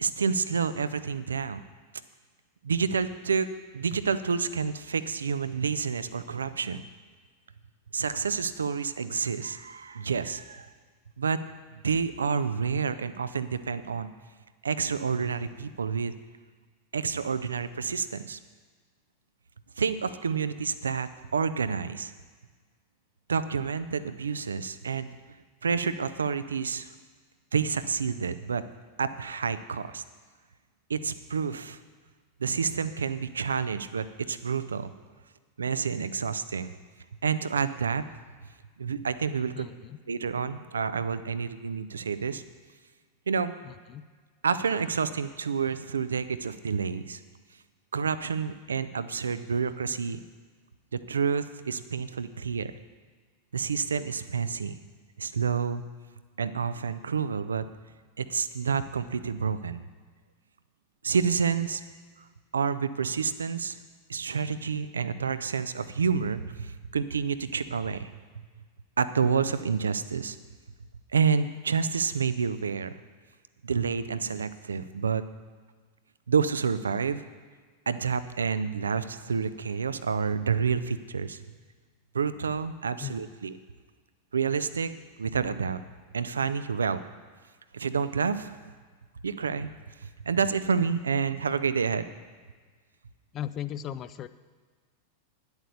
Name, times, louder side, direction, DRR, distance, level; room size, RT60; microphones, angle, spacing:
voice 1, 0.0-1.6 2.6-3.5 3.7-6.8 7.9-10.7 11.2-11.4 11.7-14.1 14.6-16.1 16.9-18.4 19.8-22.1 23.3-25.1 25.6-26.9 27.5-28.6 29.0-30.0 30.9-31.8 32.4-34.9 35.6-36.7 37.2-38.0 38.8-39.7 40.1-42.4 43.3-43.5 44.4-47.2 47.9-50.2 50.9-52.7 53.5-54.8 55.2-55.8 56.4-57.7 58.2-59.8 61.0-61.8 62.5-63.8 64.1-68.1 69.0-70.4 71.1-72.9 73.6-75.2 76.3-77.2 77.9-81.4 82.1-83.6 84.3-84.9 85.2-85.8 86.1-87.0 87.7-88.6 89.2-89.7 90.2-92.1, right 6 dB, 70° right, 13 dB, 0.5 m, -29 dB
voice 2, 39.6-40.0 43.6-44.0 83.0-83.2 93.3-94.3, left 10 dB, 30° left, 14 dB, 0.5 m, -37 dB
10.5 x 8.1 x 6.9 m, 1.5 s
figure-of-eight pair, 90°, 0 cm